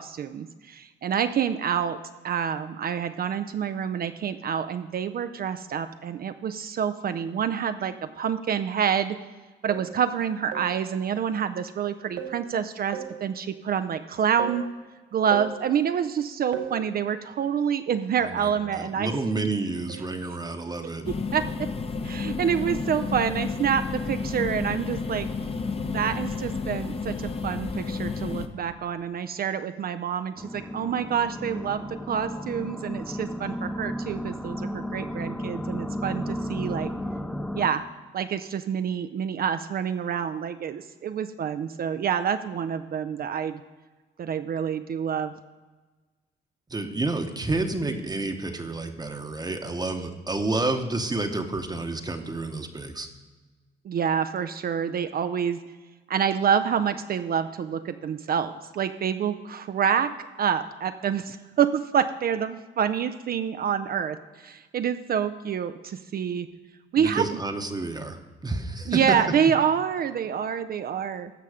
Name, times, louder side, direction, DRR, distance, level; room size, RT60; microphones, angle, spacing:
voice 1, 0.0-2.0 2.2-9.2 9.6-14.6 15.1-19.5 20.8-21.7 22.0-25.3 25.9-36.9 37.6-37.8 38.1-43.6 44.2-45.3 53.8-55.6 56.1-60.1 60.4-66.5 66.9-67.4 68.9-71.3, right 8 dB, 50° right, 10 dB, 0.4 m, -27 dB
sound 1, 9.7-10.0 10.5-10.8 12.2-12.5 12.9-13.2 14.4-14.7 15.3-15.6 16.5-16.8 19.1-19.4 19.9-20.1, right 8 dB, 80° right, 1.0 m, -35 dB
voice 2, 18.2-21.0 46.7-53.1 67.0-69.2, right 2 dB, 20° right, 6 dB, 0.9 m, -30 dB
sound 2, 21.0-28.5, left 4 dB, 30° left, 0.8 m, -31 dB
sound 3, 30.4-37.7, equal, 5° left, 0.5 m, -33 dB
15.0 x 5.7 x 4.9 m, 1.3 s
cardioid pair, 90°, 20 cm